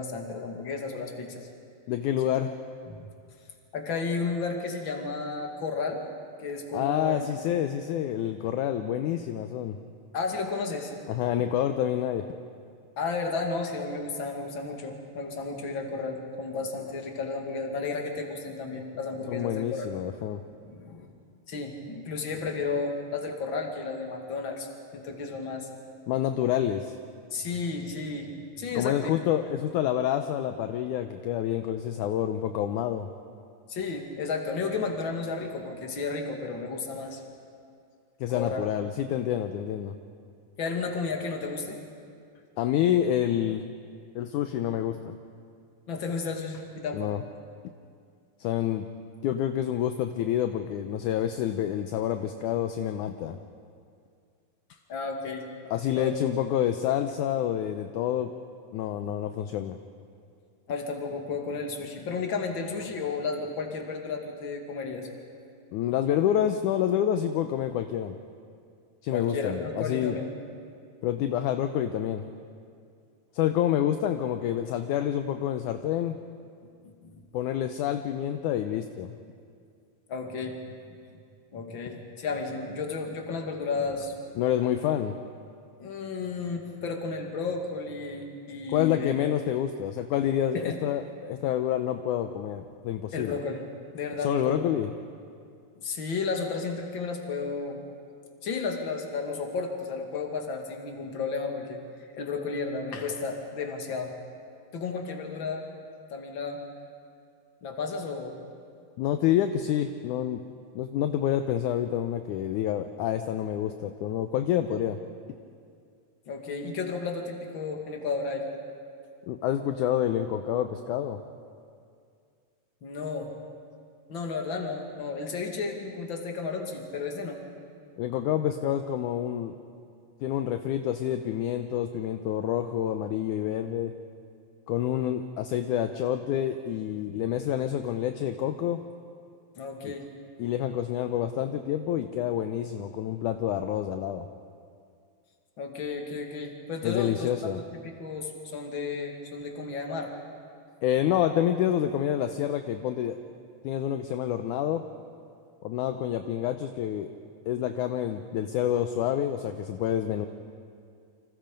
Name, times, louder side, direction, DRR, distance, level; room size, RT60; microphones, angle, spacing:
voice 1, 0.0-1.5 2.9-3.1 3.7-6.1 6.4-7.4 10.1-10.9 13.0-19.9 20.6-21.1 21.5-25.7 27.3-29.2 33.7-37.2 38.3-38.7 40.6-41.8 45.9-47.1 54.9-55.4 55.9-56.1 60.7-65.1 69.1-70.3 76.8-77.2 80.1-80.6 81.5-84.1 85.8-89.1 90.5-90.8 93.1-93.6 93.9-94.7 95.8-97.8 98.4-101.8 102.2-104.1 104.7-105.7 106.1-106.6 107.6-108.4 116.3-118.5 122.8-123.3 124.1-127.4 137.1-137.2 139.6-140.1 145.6-147.3 147.7-150.1, left 4 dB, 40° left, 3 dB, 2.5 m, -33 dB
voice 2, 1.9-2.5 6.7-9.8 11.1-12.3 19.3-20.4 26.1-27.0 28.8-33.1 38.2-40.0 42.6-43.7 44.2-45.2 46.9-47.2 48.4-48.9 49.2-53.4 55.7-58.3 58.7-59.8 65.7-68.1 69.0-70.2 71.0-72.2 73.3-76.2 77.3-79.2 84.4-85.2 88.7-93.4 94.2-94.9 109.0-110.4 110.8-115.0 119.3-121.2 128.0-129.5 130.2-133.9 134.7-138.8 139.8-139.9 140.4-144.3 146.8-147.6 150.8-153.2 153.6-154.9 155.6-157.1 157.5-160.3, left 10 dB, 75° left, 8 dB, 2.0 m, -28 dB
29.5 x 25.5 x 5.2 m, 2.3 s
omnidirectional pair, 4.1 m